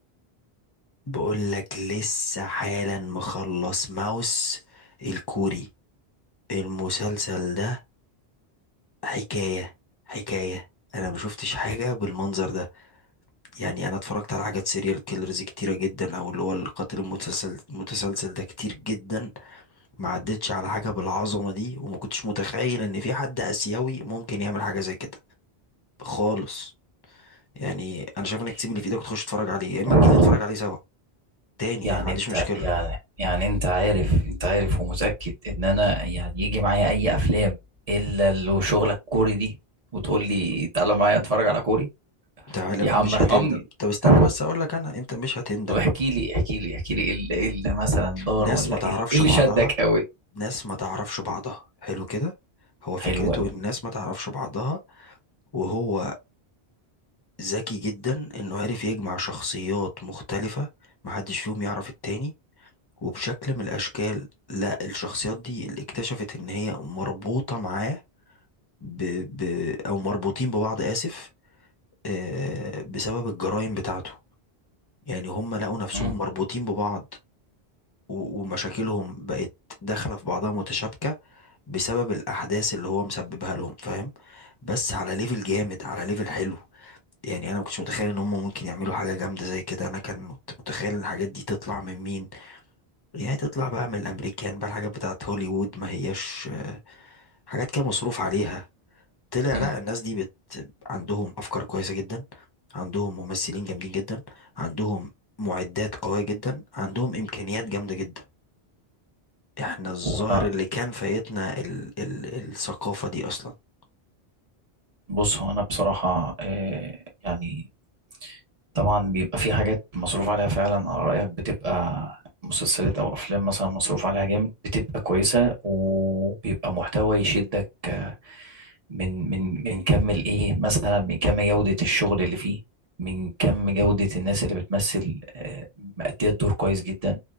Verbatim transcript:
بقول لك لسه حالا مخلص ماوس الكوري. المسلسل ده حكاية حكاية، انا ما شفتش حاجة بالمنظر ده. يعني انا اتفرجت على حاجات سيريال كيلرز كتيرة جدا، او اللي هو القاتل المتسلسل المتسلسل ده كتير جدا. ما عدتش على حاجة بالعظمة دي، وما كنتش متخيل ان في حد اسيوي ممكن يعمل حاجة زي كده خالص. يعني انا شايف انك تسيب اللي في ايدك وتخش تتفرج عليه، يا اما تجي نتفرج عليه سوا تاني، انا ما يعني عنديش انت مشكلة. يعني يعني انت عارف انت عارف ومتأكد ان انا يعني يجي معايا اي افلام الا لو شغلك كوري دي وتقول لي تعالى معايا اتفرج على كوري. تعالى يا بقى عم مش هتندم. ارحمني. طب استنى بس اقول لك، انا انت مش طب هتندم. احكي لي احكي لي احكي لي ايه اللي إيه اللي مثلا دار ناس ما ولا ايه ايه تعرفش اللي شدك بعضها. قوي؟ ناس ما تعرفش بعضها حلو كده. هو حلو فكرته قوي. الناس ما تعرفش بعضها، وهو ذكي جدا انه عرف يجمع شخصيات مختلفة محدش فيهم يعرف التاني. وبشكل من الاشكال، لا الشخصيات دي اللي اكتشفت ان هي مربوطة معاه ب... ب... او مربوطين ببعض، اسف، آه، بسبب الجرائم بتاعته. يعني هم لقوا نفسهم مم. مربوطين ببعض، و- ومشاكلهم بقت داخلة في بعضها متشابكة بسبب الأحداث اللي هو مسببها لهم، فاهم؟ بس على ليفل جامد، على ليفل حلو. يعني أنا مكنتش متخيل إن هم ممكن يعملوا حاجة جامدة زي كده. أنا كان مت- متخيل إن الحاجات دي تطلع من مين؟ يعني تطلع بقى من الأمريكان بقى، الحاجات بتاعت هوليوود ما هياش آه، حاجات كده مصروف عليها. طلع لا، مم. الناس دي بت... عندهم أفكار كويسة جدا، عندهم ممثلين جامدين جدا، عندهم معدات قوية جدا، عندهم إمكانيات جامدة جدا. احنا الظاهر وانا اللي كان فايتنا ال ال الثقافة دي اصلا. بص، هو انا بصراحة آه، يعني طبعا بيبقى في حاجات مصروف عليها فعلا على رأيك، بتبقى مسلسلات أو أفلام مثلا مصروف عليها جامد بتبقى كويسة وبيبقى محتوى يشدك. آه، من من من كم الإيه مثلا، من كم جودة الشغل اللي فيه، من كم جودة الناس اللي بتمثل، آه، مأدية الدور كويس جدا.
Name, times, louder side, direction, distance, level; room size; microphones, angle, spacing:
voice 1, 1.1-5.7 6.5-7.8 9.0-9.7 10.1-10.7 10.9-12.9 13.5-19.6 20.0-25.1 26.0-26.7 27.1-30.8 31.6-32.6 42.5-45.8 48.2-49.7 50.4-52.3 52.8-55.2 55.5-56.2 57.4-60.7 61.0-62.3 62.6-62.7 63.0-68.0 68.8-71.3 72.0-74.2 75.1-77.1 78.1-79.5 79.8-87.0 87.2-90.4 90.7-92.6 93.1-98.7 99.3-100.2 100.5-102.4 102.7-105.1 105.4-108.2 109.6-113.5, left 2 dB, 35° left, 0.4 m, -29 dB
voice 2, 29.8-30.4 31.8-37.6 37.9-39.6 39.9-41.9 42.8-43.6 44.0-44.3 45.7-50.0 53.0-53.5 75.9-76.1 99.5-99.7 110.0-110.5 115.1-116.9 117.2-117.6 118.2-118.4 118.7-122.2 122.4-132.6 133.0-137.2, right 1 dB, 40° right, 0.9 m, -24 dB
2.6 x 2.1 x 2.2 m
omnidirectional pair, 1.1 m